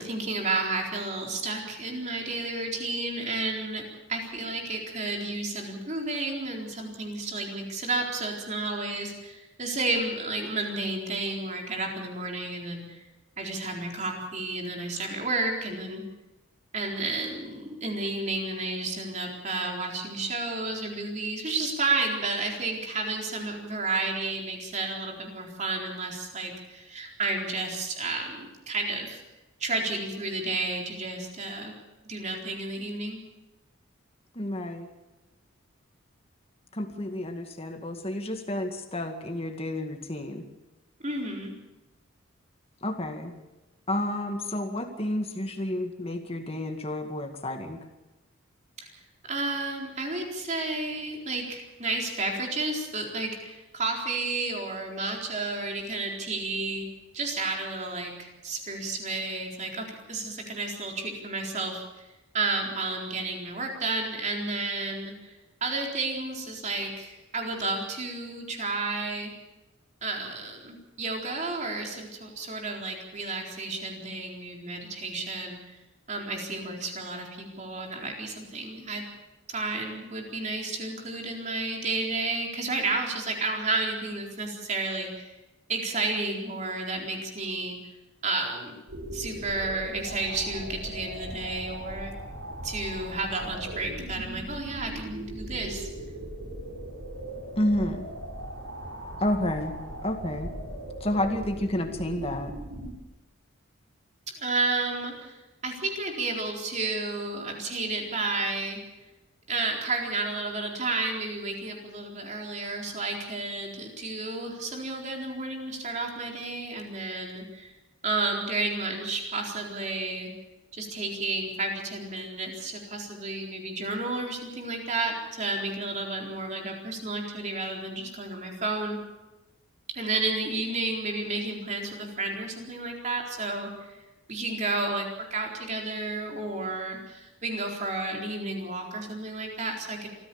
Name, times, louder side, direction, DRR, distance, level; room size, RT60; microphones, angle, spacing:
voice 1, 0.0-13.0 13.4-16.0 16.7-29.2 29.6-31.7 32.0-33.2 41.0-41.5 48.8-48.9 49.3-56.9 57.1-62.0 62.3-69.3 70.0-75.8 76.1-79.0 79.5-85.3 85.7-87.8 88.2-88.7 89.1-92.1 92.6-95.9 104.4-108.8 109.5-117.7 118.0-120.3 120.7-129.0 129.9-133.7 134.3-140.1, right 3 dB, 35° right, 1 dB, 4.2 m, -31 dB
voice 2, 34.4-34.9 36.7-40.4 42.8-43.3 43.9-47.8 97.6-98.1 99.2-99.7 100.0-100.5 101.0-102.5, left 1 dB, 30° left, 5 dB, 2.0 m, -30 dB
sound 1, 88.9-102.9, right 1 dB, 80° right, 7.4 m, -39 dB
25.0 x 14.5 x 7.2 m, 1.1 s
head